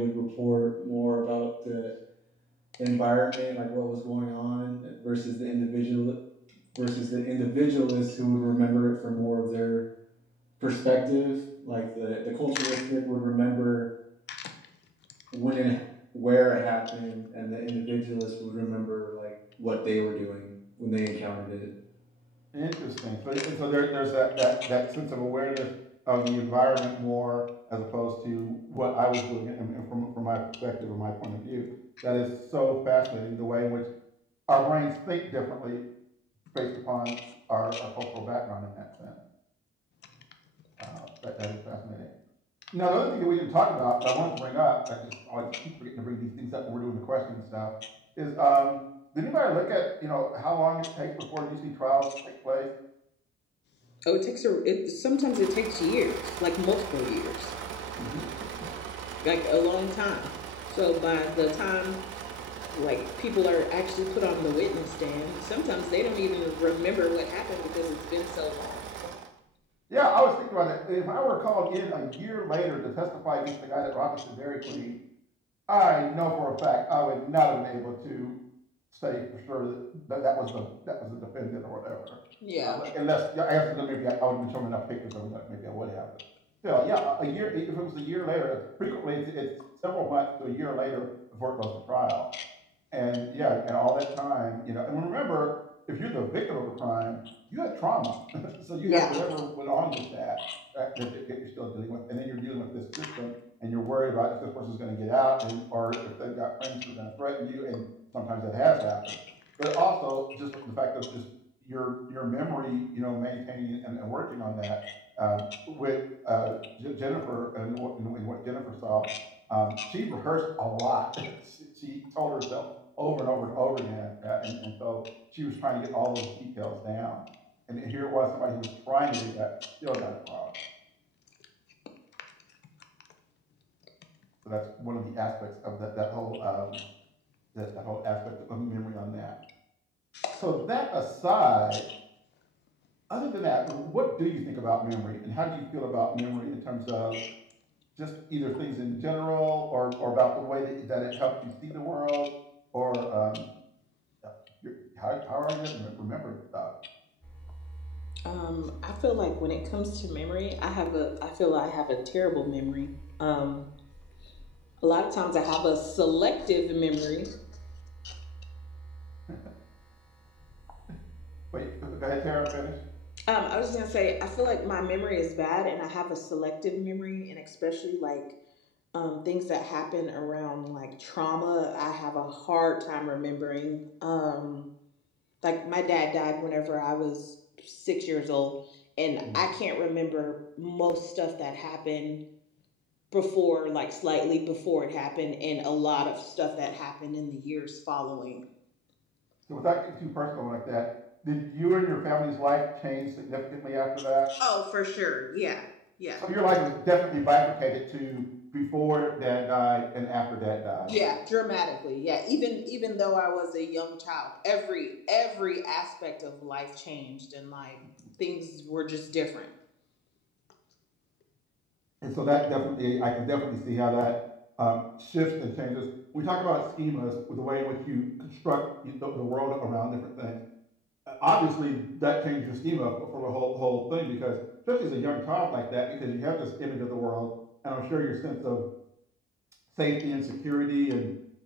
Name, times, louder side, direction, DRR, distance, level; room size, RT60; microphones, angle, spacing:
voice 1, 0.0-1.9 2.8-6.1 6.7-9.8 10.6-13.8 15.3-15.8 16.1-19.3 19.6-20.5 20.8-21.7, right 2 dB, 40° right, -8 dB, 1.4 m, -28 dB
voice 2, 22.5-25.7 26.1-31.7 32.0-33.9 34.5-35.8 36.5-37.2 37.5-39.2 40.8-42.1 42.7-47.7 48.2-48.8 49.1-52.7 58.0-58.3 69.9-75.0 75.7-78.3 79.0-79.8 80.1-82.1 82.6-86.1 86.6-89.5 89.8-91.1 91.4-92.2 92.9-95.5 95.9-97.2 97.5-98.2 98.7-100.4 100.7-103.3 103.6-107.8 108.1-109.1 109.6-111.2 111.7-114.8 115.2-116.0 116.2-119.1 119.5-122.7 123.0-125.0 125.3-127.2 127.7-129.5 129.8-130.5 134.5-136.8 137.5-139.3 140.4-141.8 143.1-147.2 148.0-152.3 152.7-153.5 154.6-156.7 169.3-169.4 171.5-172.7 189.2-189.4 199.5-200.9 201.2-204.3 206.2-208.3 208.5-210.9 222.0-224.2 224.6-225.9 226.1-230.4 231.1-234.4 234.7-237.3 237.6-238.6 239.8-241.1, right 1 dB, 15° right, 0 dB, 1.0 m, -29 dB
voice 3, 54.1-57.5 59.2-60.3 60.7-62.0 62.7-68.8 74.6-74.8 82.4-82.8 92.3-92.4 98.8-99.2 100.4-100.6 103.0-103.2 109.0-109.1 114.8-114.9 119.1-119.2 119.8-119.9 124.4-124.5 129.1-129.2 130.5-130.7 136.7-136.8 140.1-140.4 141.7-141.8 147.1-147.3 155.6-155.7 158.2-162.9 163.2-163.7 164.2-164.3 164.8-167.3 168.0-168.1 173.3-178.2 178.9-184.7 185.4-192.2 193.1-198.4 204.3-205.7 206.0-206.2 210.9-217.8 218.2-219.5, left 6 dB, 60° left, 7 dB, 0.6 m, -29 dB
Engine / Mechanisms, 55.1-69.4, right 7 dB, 75° right, 0.4 m, -39 dB
sound 1, 157.2-175.3, right 2 dB, 5° left, 0.6 m, -45 dB
3.4 x 2.7 x 4.6 m, 0.73 s
cardioid pair, 90°, 20 cm